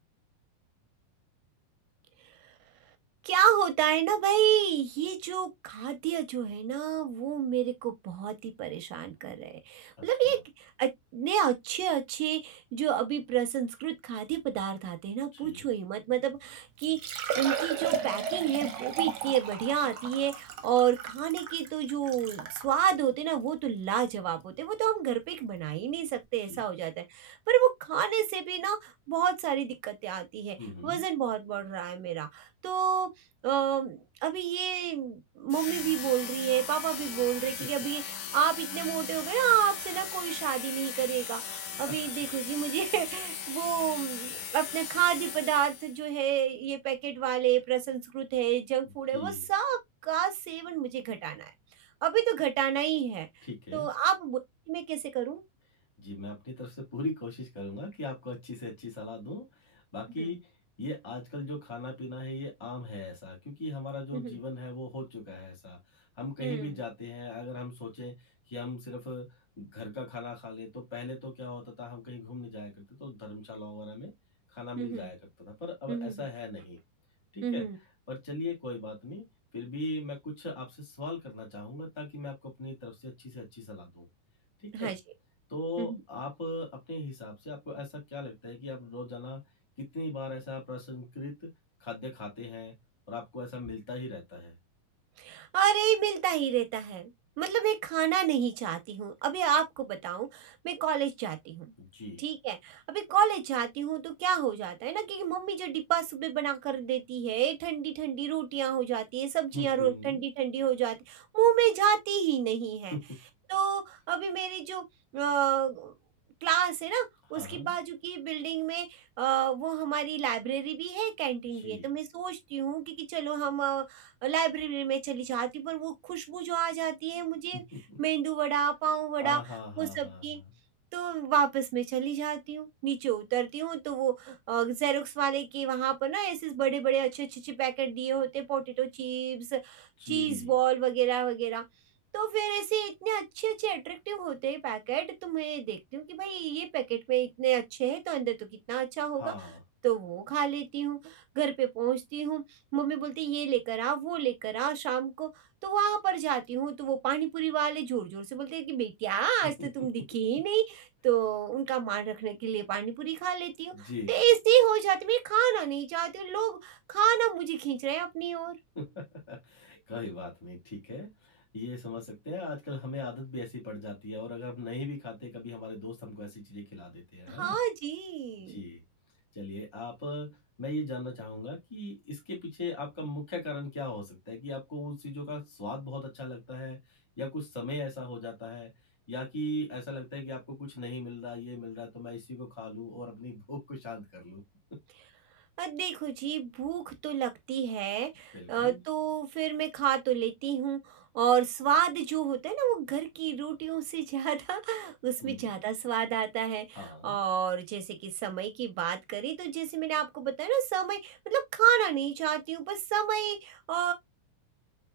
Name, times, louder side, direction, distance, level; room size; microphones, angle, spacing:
voice 1, 3.2-17.0 17.4-30.6 30.8-33.1 33.4-38.0 38.3-51.5 52.0-53.3 53.7-54.4 54.7-55.4 60.2-60.3 64.1-64.4 66.4-66.7 74.8-75.1 75.9-76.2 77.4-77.8 84.7-85.0 85.8-86.0 95.2-97.1 97.4-101.7 102.2-112.9 113.5-114.8 115.1-115.9 116.4-127.6 128.0-129.4 129.8-130.4 130.9-141.6 142.1-149.3 149.8-152.4 152.7-155.3 155.6-168.6 177.3-178.6 195.6-213.9, right 10 dB, 90° right, 2.4 m, -29 dB
voice 2, 10.0-10.3 15.3-15.7 26.4-26.6 30.6-31.0 37.6-37.7 41.8-42.0 49.1-49.5 53.4-53.9 56.0-60.5 60.8-74.1 74.5-76.8 77.3-77.6 78.1-79.3 79.5-84.0 84.6-85.0 85.5-89.4 89.8-91.5 91.8-92.7 93.1-94.6 101.8-102.2 109.5-110.2 112.9-113.2 117.3-117.7 121.5-121.9 127.5-128.0 129.2-130.6 140.0-140.5 149.2-149.6 159.4-159.7 159.9-160.0 160.3-160.4 163.7-164.1 168.7-177.6 178.5-178.8 179.3-188.7 189.1-194.4 198.3-198.8 205.2-205.5 206.7-207.2, left 2 dB, 35° left, 0.4 m, -39 dB
Liquid, 16.4-16.5 16.8-22.7 23.4-23.5 24.0-24.1 25.7-25.8 26.0-26.1, right 8 dB, 70° right, 1.6 m, -34 dB
sound 1, 35.5-46.1, left 8 dB, 65° left, 1.9 m, -38 dB
5.5 x 3.9 x 2.2 m
omnidirectional pair, 3.8 m